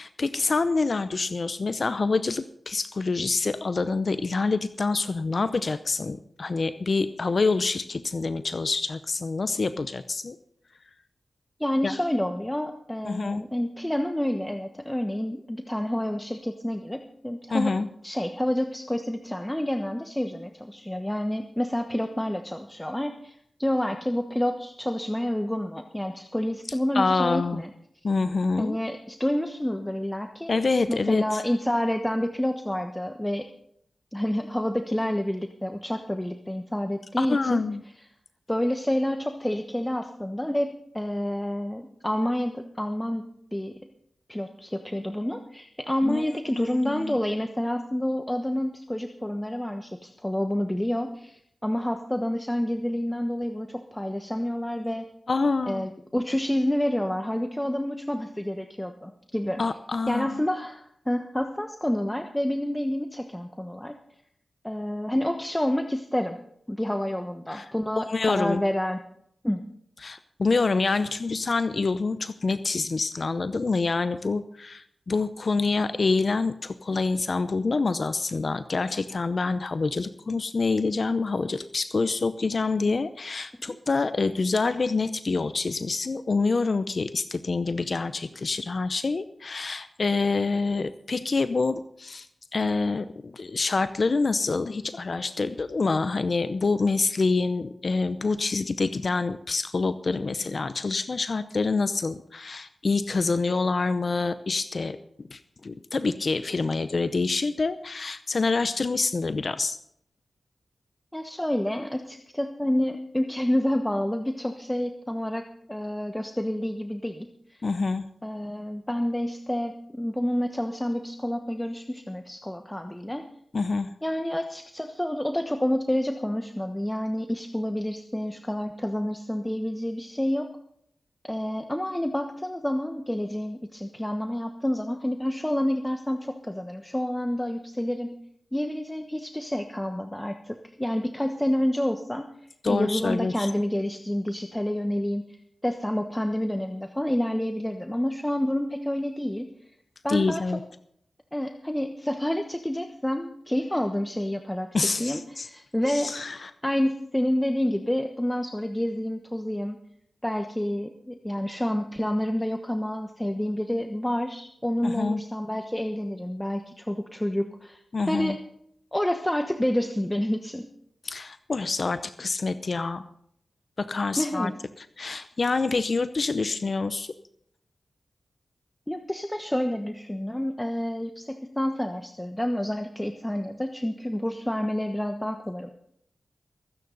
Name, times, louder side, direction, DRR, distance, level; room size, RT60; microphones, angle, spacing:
voice 1, 0.0-10.4 11.8-11.9 13.0-13.4 17.5-17.9 26.9-27.6 28.0-28.8 30.5-31.4 37.2-37.8 46.0-47.2 55.3-55.9 59.6-60.5 67.5-68.6 70.0-92.3 92.5-105.0 105.3-109.8 117.6-118.0 123.5-123.9 142.6-143.5 150.1-150.6 154.7-155.5 155.9-156.5 164.8-165.2 167.9-168.4 171.0-173.0 173.8-174.5 174.8-177.1, left 3 dB, 55° left, 12 dB, 0.7 m, -26 dB
voice 2, 11.6-17.7 18.0-27.7 28.6-30.6 30.9-33.5 34.1-37.6 38.5-43.2 43.5-43.8 44.3-55.1 55.7-59.6 60.1-64.0 64.6-66.4 66.7-69.0 69.4-69.6 83.7-83.8 111.1-115.4 115.7-117.6 118.2-123.3 124.0-130.5 131.2-138.1 138.5-142.3 142.7-145.2 145.6-149.5 150.0-150.6 151.3-154.7 155.0-156.1 156.6-159.8 160.2-167.8 168.1-168.4 168.9-170.7 174.2-174.5 178.9-185.7, left 1 dB, 10° left, 6 dB, 1.1 m, -28 dB
23.0 x 9.5 x 4.0 m, 0.70 s
cardioid pair, 65°, 0 cm